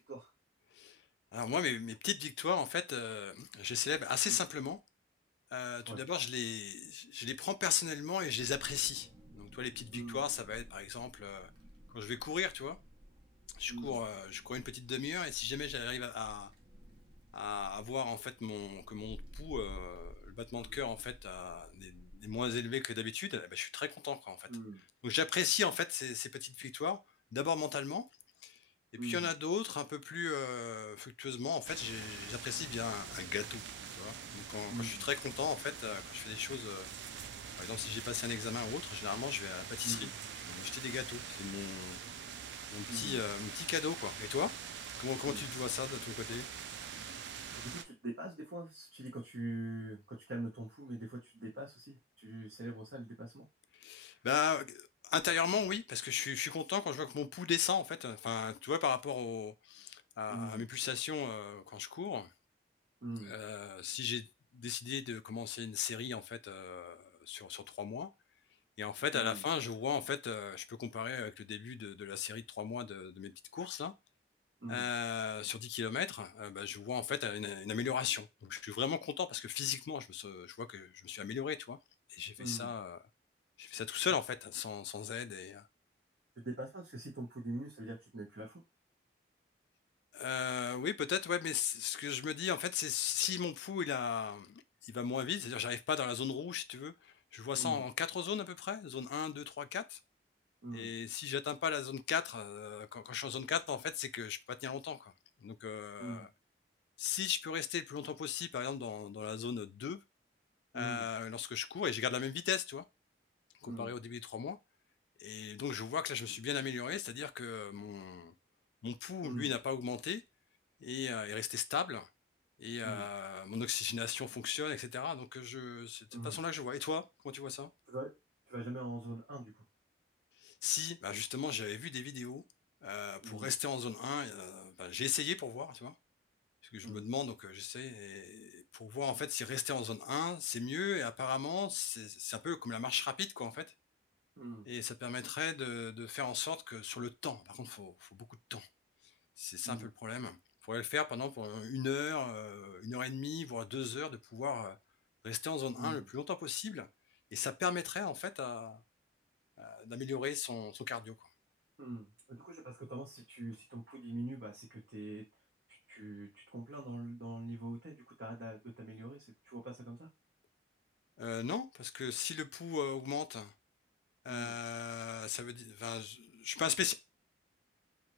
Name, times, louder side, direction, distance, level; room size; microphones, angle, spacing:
voice 1, 1.3-4.8 5.5-9.1 9.3-11.5 11.9-12.8 13.5-16.5 17.3-24.5 25.0-27.0 27.3-28.0 28.4-28.6 29.0-33.6 34.0-36.9 37.6-40.1 40.5-42.0 42.7-44.5 45.0-46.5 53.7-62.3 63.2-64.3 64.5-68.1 68.8-73.9 74.7-81.8 82.1-83.0 83.6-85.7 90.1-100.0 100.7-105.1 105.4-106.3 107.0-110.0 110.7-112.8 113.6-114.6 115.2-118.3 118.8-120.2 120.8-122.1 122.6-127.7 130.4-132.4 132.8-135.9 136.7-143.6 144.7-148.7 149.4-150.4 150.6-154.8 155.2-156.9 157.3-158.8 159.6-161.3 171.2-173.5 174.2-176.9, left 7 dB, 75° left, 0.3 m, -37 dB
Wind, 8.4-22.6, equal, 30° right, 0.5 m, -54 dB
voice 2, 9.9-10.2 13.7-14.0 20.5-20.8 24.5-24.8 29.0-29.3 34.7-35.0 39.8-40.1 42.9-43.2 45.3-45.4 47.5-53.5 60.3-60.7 63.0-63.4 69.1-69.4 74.6-74.9 82.4-82.7 86.4-88.6 97.6-97.8 100.6-100.9 106.0-106.3 110.7-111.1 113.7-113.9 119.2-119.5 122.8-123.1 126.1-126.4 127.9-128.1 128.5-129.6 133.2-133.5 136.8-137.1 144.4-144.7 149.6-149.9 155.7-156.0 161.8-165.2 165.9-170.1 174.3-174.6, right 1 dB, 65° right, 0.8 m, -44 dB
sound 1, 31.7-47.8, right 7 dB, 85° right, 0.3 m, -45 dB
2.6 x 2.4 x 2.9 m
head